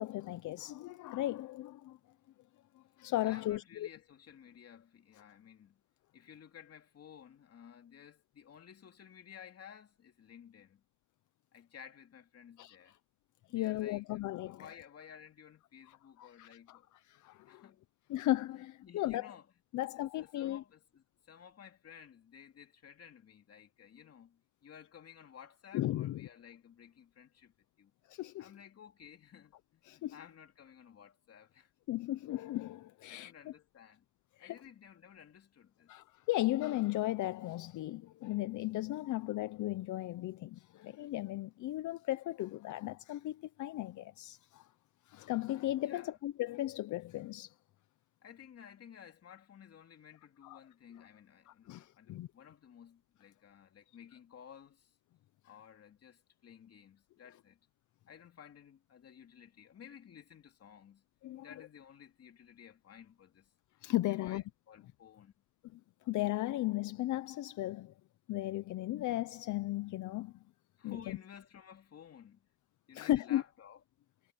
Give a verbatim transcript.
of him, I guess. Right? Sort of I'm not Jews. really a social media. f- Yeah, I mean, if you look at my phone, uh, there's the only social media I has is LinkedIn. I chat with my friends there. They are You're a like, "Uh, workaholic. why why aren't you on Facebook or like, uh, you, No, you that's know, that's s- s- some of completely s- some of my friends they they threatened me like, uh, you know, you are coming on WhatsApp or we are like breaking friendship with you. I'm like, okay, I'm not coming on WhatsApp. I don't understand. I really never, never understood this. yeah, you don't enjoy that mostly. I mean, it, it does not have to that you enjoy everything, right? I mean, you don't prefer to do that. That's completely fine, I guess. It's completely, it depends Yeah, upon preference to preference. I think I think a smartphone is only meant to do one thing. I mean, I, no, and the- one of the most like uh, like making calls or uh, just playing games. That's it. I don't find any other utility. Maybe listen to songs. That is the only th- utility I find for this There are device called phone. there are investment apps as well where you can invest and you know they Who can invests from a phone? You know, in a laptop.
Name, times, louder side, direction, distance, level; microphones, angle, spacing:
voice 1, 0.0-2.0 3.0-3.9 12.6-12.8 13.5-14.7 15.9-16.8 17.1-17.6 18.1-19.3 19.7-20.6 25.7-26.3 28.1-28.5 29.8-30.2 31.9-33.5 34.4-34.6 35.9-44.7 45.1-47.5 50.4-50.6 51.5-52.3 61.2-61.7 63.8-64.4 65.7-65.8 66.1-67.9 68.3-70.3 70.8-71.2 72.9-73.4, left 15 dB, 75° left, 0.8 m, -36 dB
voice 2, 3.2-5.8 6.1-10.8 11.5-13.0 13.5-14.1 14.4-16.9 17.5-17.8 18.8-19.4 19.7-27.9 28.4-31.7 33.1-34.0 34.4-35.9 45.8-46.1 48.2-54.9 55.4-57.6 58.1-61.0 61.4-63.5 64.1-65.3 70.8-72.5 72.9-73.8, left 8 dB, 55° left, 2.8 m, -55 dB
cardioid pair, 90°, 30 cm